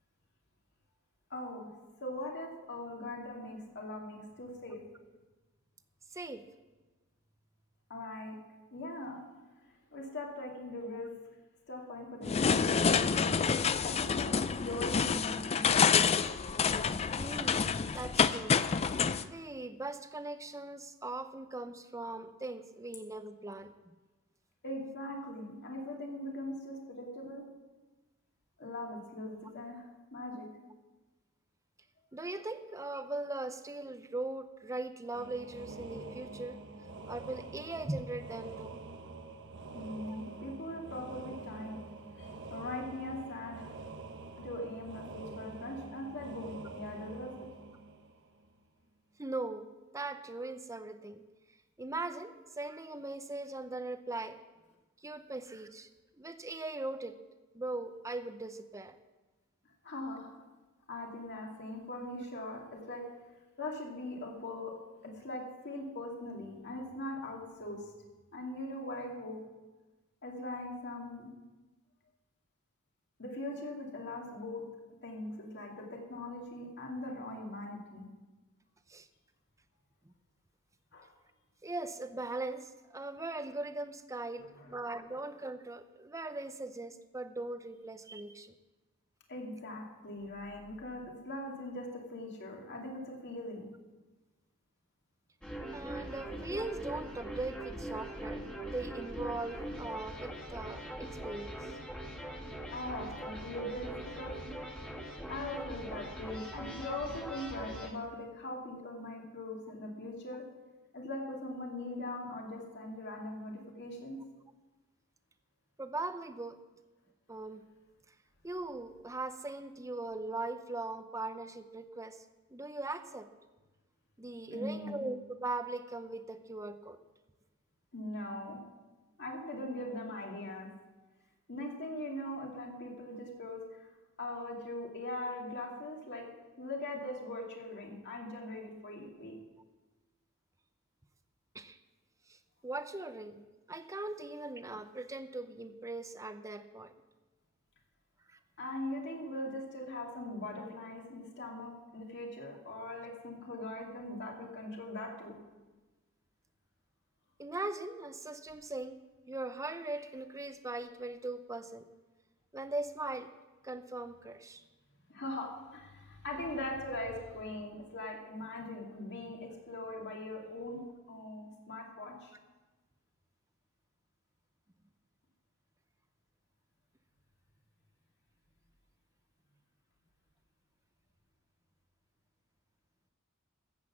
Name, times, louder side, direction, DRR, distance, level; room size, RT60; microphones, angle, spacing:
voice 1, 1.3-1.7 2.0-4.8 7.9-8.4 8.7-9.2 9.9-11.1 11.7-13.3 13.8-15.9 24.6-27.4 28.6-30.5 39.7-41.9 42.2-43.7 44.4-47.5 59.8-60.4 60.9-63.1 63.6-64.8 65.0-67.9 68.3-69.5 70.2-71.3 73.2-74.7 75.0-78.1 80.9-81.1 84.6-84.7 85.1-85.2 89.3-93.7 102.7-104.4 105.3-110.5 110.9-114.2 124.5-125.2 127.9-128.6 129.2-130.7 131.5-133.9 134.2-136.3 136.6-139.4 148.6-155.3 165.1-172.3, left 1 dB, 55° left, 0 dB, 2.4 m, -41 dB
voice 2, 6.1-6.4 17.2-18.6 19.2-23.9 32.1-36.6 37.1-38.8 40.1-40.2 49.2-49.7 49.9-51.2 51.8-54.4 55.0-55.9 56.2-57.2 57.5-59.0 78.9-79.1 81.6-88.5 95.7-101.7 115.8-116.6 117.3-117.6 118.4-122.2 122.5-123.3 124.2-127.0 141.5-141.8 142.3-143.4 143.7-146.9 157.4-159.0 159.3-161.8 162.5-163.3 163.6-164.6, right 2 dB, 15° right, 10 dB, 0.7 m, -40 dB
sound 1, 12.2-19.2, left 6 dB, 30° left, 0.4 m, -28 dB
sound 2, 35.1-48.6, right 3 dB, 60° right, 1.0 m, -46 dB
sound 3, 95.4-107.9, right 1 dB, 5° left, 1.9 m, -42 dB
13.5 x 8.2 x 7.2 m, 1.2 s
head